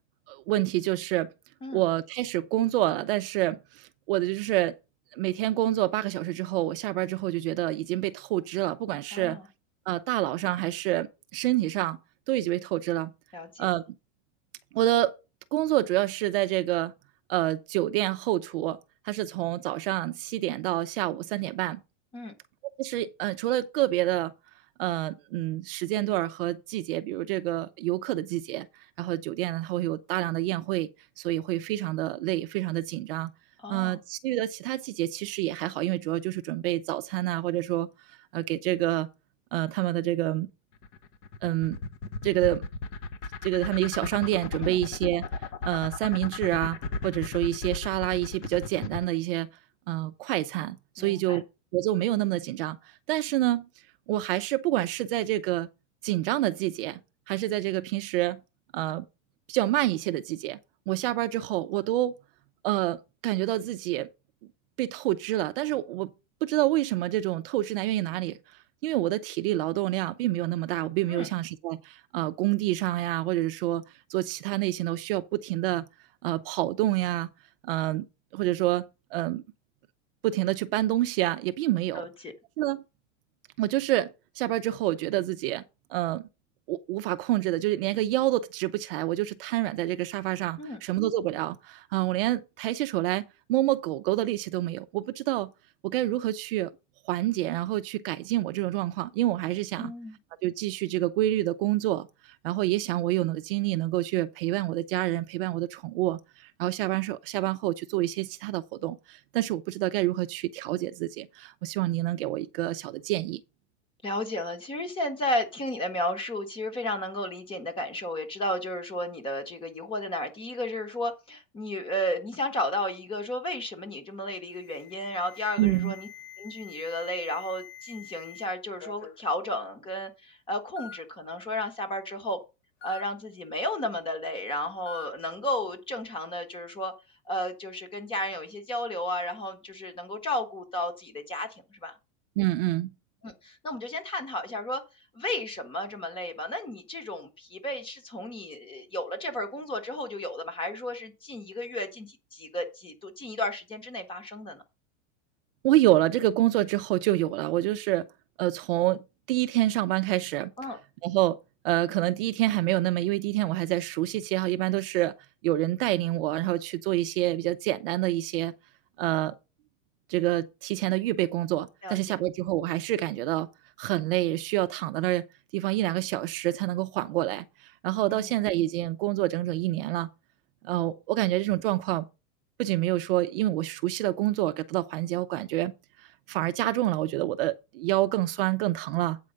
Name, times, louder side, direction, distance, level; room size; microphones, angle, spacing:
voice 1, 0.3-1.3 1.7-4.7 5.1-9.4 9.9-12.0 12.3-13.1 13.6-13.8 14.7-15.2 15.5-16.9 17.3-18.8 19.0-21.8 22.8-24.3 24.8-30.9 31.2-33.3 33.7-39.1 39.5-40.5 41.4-41.8 42.2-42.6 43.4-45.3 45.7-49.5 49.9-51.4 51.7-52.8 53.1-53.7 54.1-55.7 56.0-57.0 57.3-58.4 58.7-59.0 59.5-60.6 60.9-62.1 62.6-64.1 64.8-66.1 66.4-68.4 68.8-73.8 74.1-75.8 76.2-77.3 77.7-78.0 78.3-78.9 79.1-79.4 80.2-82.1 82.6-82.8 83.6-85.6 85.9-86.3 86.7-95.5 95.8-96.7 97.1-99.9 100.4-113.4 125.6-125.9 142.4-142.9 155.6-158.1 158.4-160.5 161.0-161.4 161.6-165.1 165.4-168.5 169.0-169.3 170.1-173.5 173.8-175.2 175.5-180.1 180.6-182.1 182.6-185.7 186.0-189.2, right 16 dB, 45° right, 0.6 m, -27 dB
voice 2, 9.1-9.5 13.3-13.7 22.1-22.3 33.6-34.0 44.6-44.8 51.0-51.4 71.1-71.3 81.9-82.3 90.6-90.8 99.8-100.2 114.0-126.1 126.4-132.4 132.8-136.9 137.3-142.0 143.2-144.8 145.1-154.6 160.6-160.8 171.8-172.2 178.1-178.3, left 1 dB, 15° left, 1.3 m, -33 dB
sound 1, 40.8-49.1, left 4 dB, 30° left, 0.7 m, -34 dB
Alarm, 124.5-128.5 128.8-129.2 130.1-130.2 130.8-131.0 132.8-133.0 134.9-135.1, left 7 dB, 75° left, 4.9 m, -46 dB
8.6 x 4.7 x 6.4 m
supercardioid pair, 170°, 39 cm